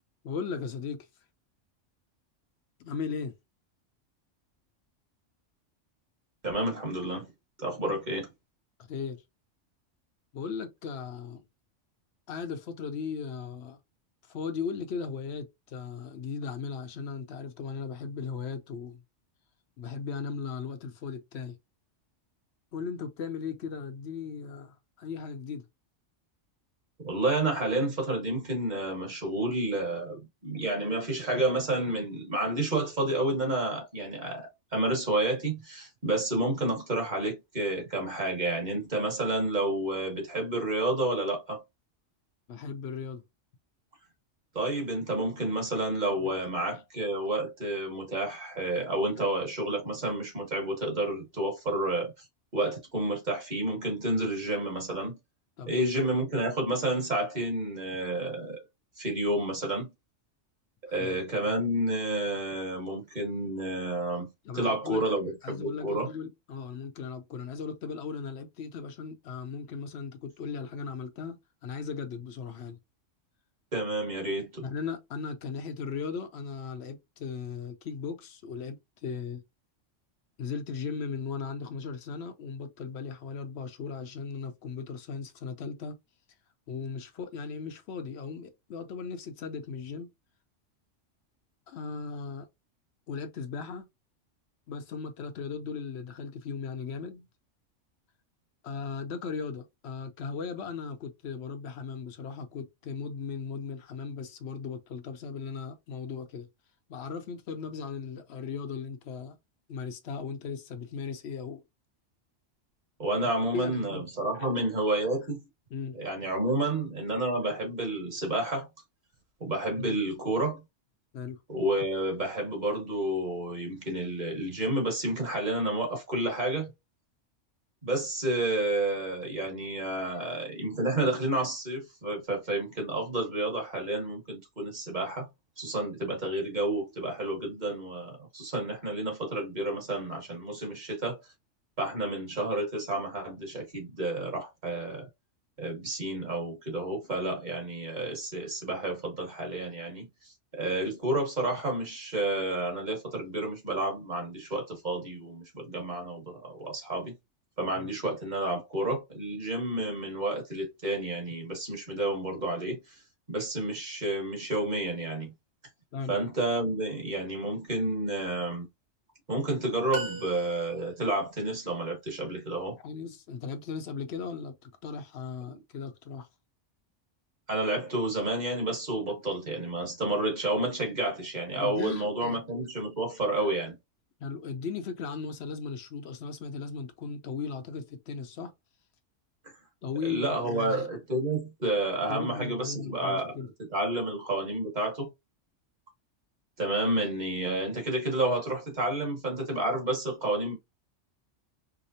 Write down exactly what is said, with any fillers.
بقول لك يا صديقي، عامل ايه؟ تمام، الحمد لله. انت اخبارك ايه؟ خير. بقول لك آه، قاعد الفترة دي آه، فاضي. قول لي كده هوايات آه، جديدة اعملها، عشان أنا- انت عارف طبعا انا بحب الهوايات وبحب يعني املى الوقت الفاضي بتاعي. قول لي انت بتعمل ايه كده، اديني آه، اي حاجة جديدة. والله انا حاليا الفتره دي يمكن آه، مشغول، آه، يعني ما فيش حاجه مثلا، من ما عنديش وقت فاضي قوي ان انا يعني آه، امارس هواياتي. بس ممكن اقترح عليك آه، كام حاجه. يعني انت مثلا لو آه، بتحب الرياضه ولا لا؟ بحب الرياضة. طيب انت ممكن مثلا لو آه، معاك آه، وقت آه، متاح، آه، او انت شغلك مثلا مش متعب وتقدر توفر آه، وقت تكون مرتاح فيه، ممكن تنزل الجيم مثلا. طب ايه، الجيم ممكن ياخد مثلا ساعتين آه، في اليوم مثلا. حلو. آه، كمان آه، ممكن آه، طب عايز تلعب اقول كورة لك لو عايز بتحب اقول لك الكورة. الاول اه أنا ممكن العب كورة. انا عايز اقول لك طب الاول انا لعبت ايه، طب عشان آه، ممكن مثلا انت كنت تقول لي على حاجة انا عملتها. انا عايز اجدد بصراحة يعني. تمام، يا ريت. يعني انا انا كناحيه الرياضه انا لعبت آه، كيك بوكس، ولعبت آه، نزلت الجيم من وانا عندي خمستاشر سنه، ومبطل بقالي حوالي اربع شهور عشان انا في كمبيوتر ساينس في سنه ثالثه. ومش فا... يعني مش فاضي، او يعتبر نفسي اتسدت من الجيم. آه ولعبت سباحه. بس هما الثلاث رياضات دول اللي دخلت فيهم يعني جامد. آه ده كرياضه. آه كهوايه بقى انا كنت بربي حمام، بصراحه كنت مدمن مدمن حمام، بس برضه بطلتها بسبب ان انا موضوع كده. بعرفني انت طيب نبذه عن ال- الرياضه اللي انت مارستها، او انت لسه بتمارس ايه او وانا ايه عموما اخر. بصراحة من هواياتي، امم يعني عموما ان انا بحب السباحة وبحب الكورة حلو. وبحب برضو يمكن ال- الجيم. بس يمكن حاليا انا موقف كل حاجة. بس آه، يعني آه، يمكن احنا داخلين على الصيف، ف- فيمكن افضل رياضة حاليا ممكن تكون السباحة، خصوصا بتبقى تغيير جو وبتبقى حلوة جدا. وخصوصا ان احنا لينا فترة كبيرة مثلا عشان موسم الشتاء، فاحنا من شهر تسعة ما حدش اكيد آه، راح آه، آه، بسين او كده اهو. فلا يعني آه، الس- السباحة يفضل حاليا يعني. آه، الكورة بصراحة مش آه، أنا ليا فترة كبيرة مش بلعب، ما عنديش وقت فاضي ومش بتجمع أنا وب- وأصحابي، فما عنديش وقت إن أنا ألعب كورة. الجيم من وقت للتاني يعني، بس مش مداوم برضو عليه، بس مش مش يوميا يعني. فاهم. فأنت ب- يعني ممكن آه، ممكن تجرب آه، تلعب تنس لو ما لعبتش قبل كده أهو. تنس، انت لعبت تنس قبل كده ولا بتقترح آه، كده اقتراح؟ انا لعبته زمان يعني، بس وبطلت يعني، ما استمرتش او ما تشجعتش يعني، او اديني الموضوع ما كانش متوفر قوي يعني. حلو. اديني فكره عنه، مثلا لازم الشروط، اصلا انا سمعت لازم تكون طويل اعتقد في التنس، صح؟ طويل لا، هو آه، التنس آه، اهم حاجة بس معين او تبقى كده. تتعلم القوانين بتاعته. تمام، اني آه، انت كده كده لو هتروح تتعلم فانت تبقى عارف بس القوانين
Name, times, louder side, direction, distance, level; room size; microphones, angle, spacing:
voice 1, 0.2-1.1 2.8-3.3 8.9-9.2 10.3-11.4 12.3-13.8 14.3-19.0 19.8-21.6 22.7-25.7 42.5-43.2 46.2-46.3 55.6-55.8 61.0-61.2 61.5-61.6 64.4-65.0 65.4-72.8 74.6-79.4 80.4-86.0 86.7-90.1 91.7-92.5 93.1-93.9 94.7-97.3 98.6-106.5 106.9-109.4 109.7-111.6 113.5-114.0 115.0-115.1 115.7-116.0 119.8-119.9 121.1-121.4 157.8-157.9 165.9-166.1 172.8-176.3 181.5-182.4 184.2-188.5 189.8-190.9 192.1-193.5, left 5 dB, 65° left, 0.9 m, -37 dB
voice 2, 6.4-7.3 7.6-8.3 27.0-41.6 44.5-52.2 52.5-55.2 55.7-58.6 59.0-59.9 60.9-64.3 64.5-66.1 73.7-74.7 113.0-115.4 115.9-118.7 119.4-120.6 121.5-126.7 127.8-135.3 135.6-141.2 141.8-145.1 145.6-157.1 157.6-163.0 163.3-165.3 166.1-168.7 169.3-172.8 175.5-175.6 177.5-183.8 190.0-193.4 193.7-195.1 196.6-200.6, right 1 dB, 35° right, 1.5 m, -30 dB
sound 1, 169.9-171.0, right 4 dB, 90° right, 1.2 m, -38 dB
4.9 x 2.1 x 2.6 m
omnidirectional pair, 1.3 m